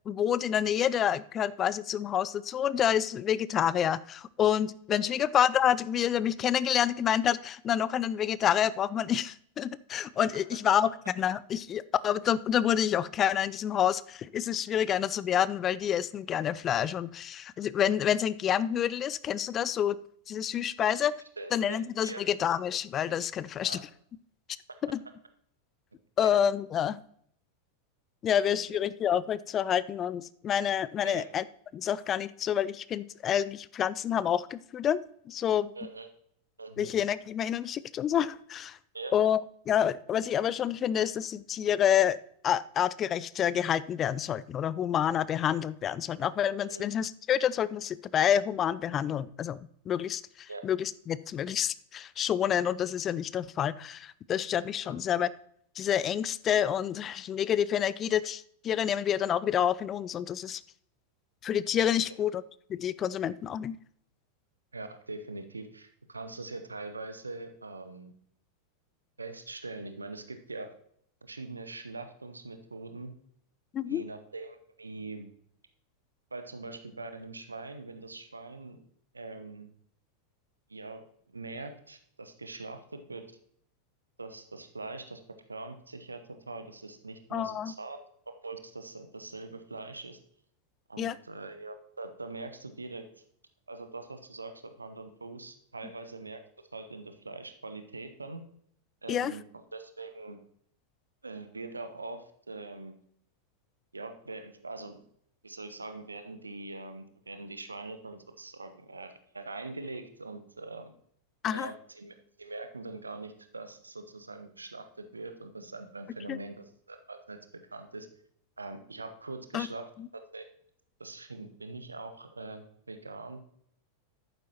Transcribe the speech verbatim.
wohnt in der Nähe, der gehört quasi zum Haus dazu und der ist Vegetarier. Und mein Schwiegervater hat, wie er mich kennengelernt, gemeint hat, na, noch einen Vegetarier braucht man nicht. Und ich war auch keiner. Ich, aber da, da wurde ich auch keiner. In diesem Haus ist es schwierig, einer zu werden, weil die essen gerne Fleisch. Und also wenn es ein Germknödel ist, kennst du das, so diese Süßspeise, dann nennen sie das vegetarisch, weil das ist kein Fleisch. Ähm, ja. Ja, wäre schwierig, die aufrechtzuerhalten. Und meine, meine Einstellung ist auch gar nicht so, weil ich finde, eigentlich Pflanzen haben auch Gefühle, so welche Energie man ihnen schickt und so. Und ja, was ich aber schon finde, ist, dass die Tiere a- artgerechter gehalten werden sollten oder humaner behandelt werden sollten. Auch wenn man es, wenn es tötet, sollten wir sie dabei human behandeln. Also möglichst, möglichst nett, möglichst schonend. Und das ist ja nicht der Fall. Das stört mich schon sehr, weil diese Ängste und die negative Energie der Tiere nehmen wir dann auch wieder auf in uns. Und das ist für die Tiere nicht gut und für die Konsumenten auch nicht. Ja, definitiv. Du kannst das ja teilweise ähm, feststellen. Ich meine, es gibt ja verschiedene Schlachtungsmethoden, je Mhm. nachdem, wie, weil zum Beispiel bei einem Schwein, wenn das Schwein ähm, ja, merkt, dass geschlachtet wird, dass das Fleisch, das verkrampft sich ja total, das ist nicht fast Oh, zart, obwohl es das, dasselbe Fleisch ist. ja. Und äh, ja, da, da merkst du direkt, also das, was du sagst mit Hand und Fuß, teilweise merkst du es halt in der Fleischqualität dann. Ja. Ähm, und deswegen äh, wird auch oft, ähm, ja, wer- also wie soll ich sagen, werden die, ähm, werden die Schweine dann sozusagen äh, reingelegt und ähm, ja, Aha. sie, sie merken dann gar nicht, dass sozusagen geschlachtet wird und das ist einfach ein Okay. Phänomen, das äh, allseits bekannt ist. Ähm, ich habe kurz geschlachtet Okay. tatsächlich, deswegen bin ich auch äh, vegan.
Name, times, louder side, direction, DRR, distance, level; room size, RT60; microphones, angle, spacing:
voice 1, 0.1-10.9 11.2-20.0 20.3-21.1 21.5-23.8 24.8-25.0 26.2-27.0 28.2-31.4 31.7-35.0 35.3-35.7 36.8-38.8 39.1-39.4 39.7-42.2 42.4-55.3 55.8-60.6 61.4-62.4 62.7-63.8 73.7-74.0 87.3-87.7 91.0-91.2 99.1-99.3 111.4-111.7 116.3-116.4 119.5-119.7, left 9 dB, 30° left, 18 dB, 0.3 m, -28 dB
voice 2, 21.4-22.2 23.6-23.8 26.2-26.3 28.7-28.8 31.0-31.3 35.7-36.1 36.6-36.9 38.9-39.1 46.6-46.9 50.5-50.6 54.8-55.0 61.8-61.9 64.7-68.1 69.2-70.7 71.2-73.1 73.9-75.3 76.3-78.8 79.1-79.7 80.7-83.2 84.2-85.2 85.5-86.2 86.5-88.0 88.3-90.2 90.9-93.1 93.7-96.4 96.7-98.4 99.0-100.4 101.2-102.9 103.9-105.0 105.4-110.9 111.5-117.4 117.7-118.1 118.6-119.9 120.3-120.4 121.0-123.4, right 3 dB, 80° right, 8 dB, 0.9 m, -42 dB
11.0 x 9.1 x 2.9 m, 0.67 s
figure-of-eight pair, 90°, 0 cm